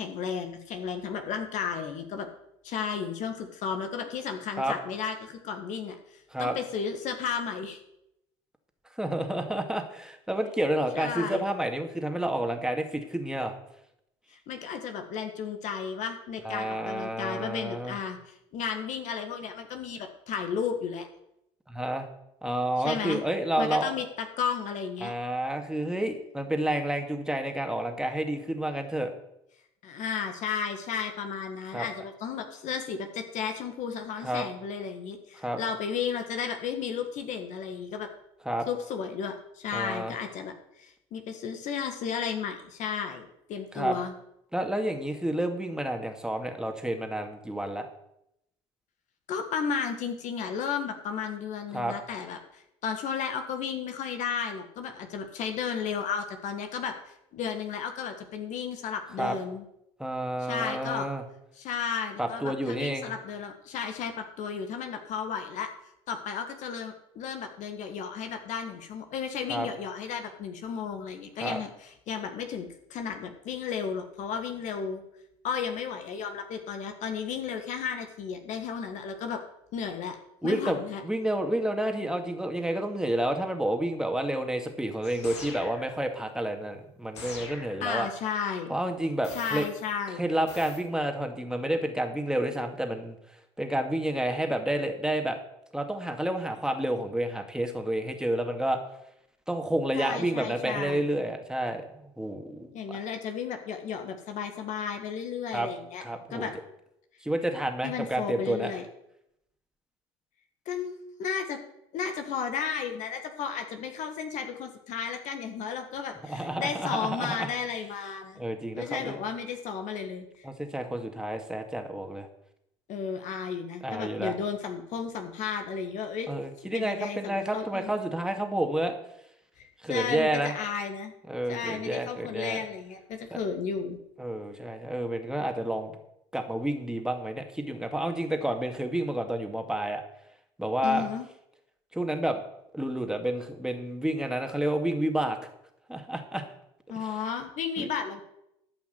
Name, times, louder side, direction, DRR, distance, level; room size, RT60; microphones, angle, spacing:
voice 1, 0.0-2.3 2.6-7.8 10.9-11.4 14.3-21.1 22.8-23.2 23.6-25.1 29.8-38.1 38.7-44.1 49.3-57.0 57.3-59.6 60.4-61.1 61.6-65.7 66.1-75.0 75.4-79.4 79.7-80.2 80.4-81.0 87.8-88.7 89.3-90.2 99.9-101.0 102.7-106.0 106.3-106.6 107.8-108.9 110.7-111.6 111.9-118.4 118.7-120.5 122.9-126.3 126.7-127.9 129.6-131.1 131.5-134.0 140.8-141.3 146.9-148.2, left 7 dB, 60° left, 6 dB, 1.8 m, -33 dB
voice 2, 9.0-13.5 16.4-18.0 21.7-22.1 22.4-24.0 25.0-29.1 31.7-31.9 34.2-34.5 35.4-35.6 38.5-38.7 39.7-40.1 43.7-44.0 44.5-47.9 51.7-52.0 59.2-59.4 60.0-61.2 62.2-63.1 69.5-69.7 71.4-71.6 80.4-80.8 81.0-88.1 88.7-89.7 90.2-93.2 93.6-95.4 95.7-98.8 99.5-101.9 102.2-103.0 105.5-105.7 106.0-106.5 107.2-108.7 116.3-117.5 118.4-119.2 120.4-122.3 123.8-124.3 126.3-128.9 129.8-130.5 131.3-132.6 133.3-133.4 134.2-136.0 136.3-140.0 140.6-141.1 141.9-142.4 142.7-145.4 145.9-146.4 147.8-147.9, right 1 dB, 5° right, 4 dB, 2.3 m, -30 dB
sound 1, 85.0-86.1 87.1-88.0 89.2-89.9 90.5-90.8, left 4 dB, 90° left, 2.0 m, -43 dB
13.0 x 5.9 x 8.1 m, 0.79 s
hypercardioid pair, 65°, 14 cm